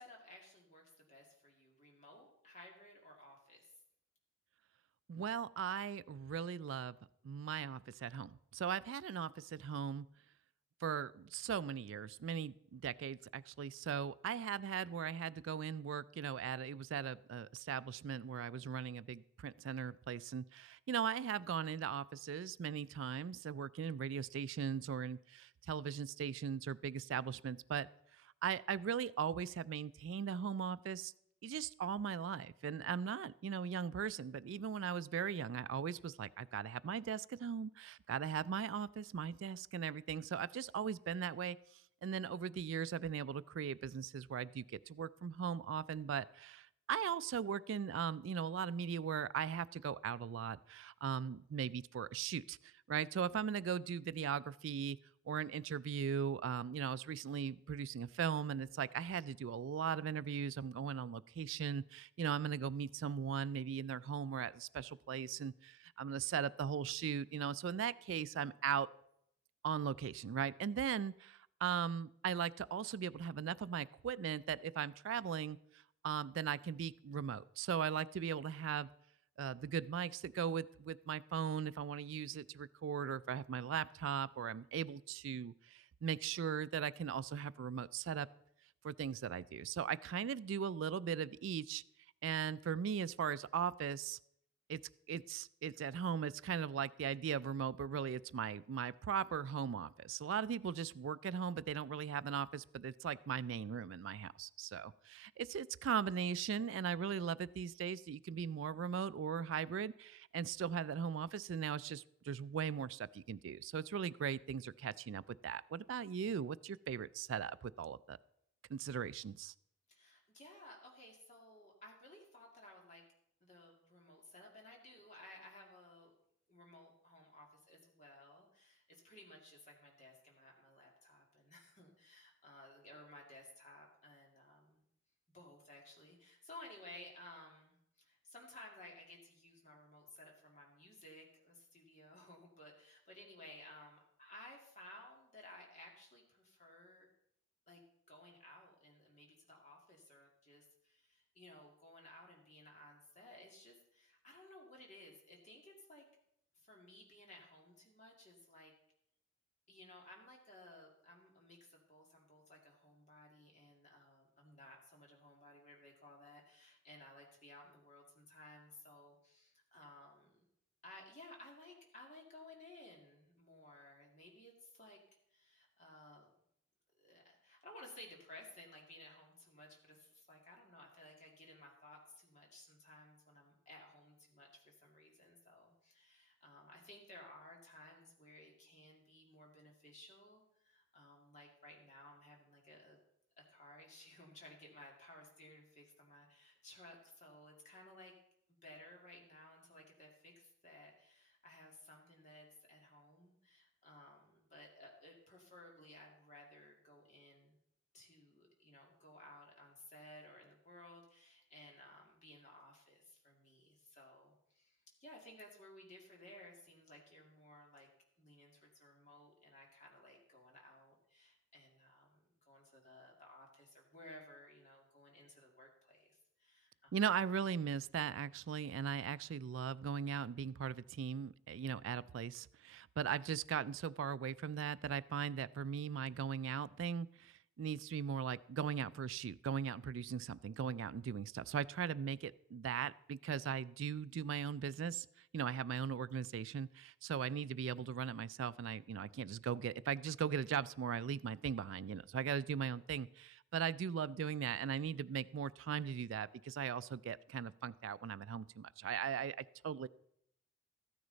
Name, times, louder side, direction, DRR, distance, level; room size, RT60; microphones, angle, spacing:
voice 1, 0.0-3.8 119.9-123.0 123.4-126.1 126.5-134.8 135.3-147.1 147.7-147.8 148.1-156.0 156.5-158.7 159.7-170.4 170.8-175.0 175.3-176.3 177.0-193.0 193.4-198.1 198.5-207.5 207.9-217.9 218.2-226.9, left 1 dB, 35° left, 0 dB, 2.3 m, -58 dB
voice 2, 5.1-7.0 7.2-10.1 10.8-27.9 28.2-31.1 31.4-41.6 42.0-55.0 55.3-68.9 69.6-75.6 76.0-78.9 79.4-88.3 88.8-91.8 92.2-94.2 94.7-94.8 95.1-118.2 118.7-119.5 226.9-245.1 245.3-259.9, right 8 dB, 80° right, 18 dB, 0.3 m, -39 dB
14.0 x 9.5 x 4.0 m, 0.73 s
head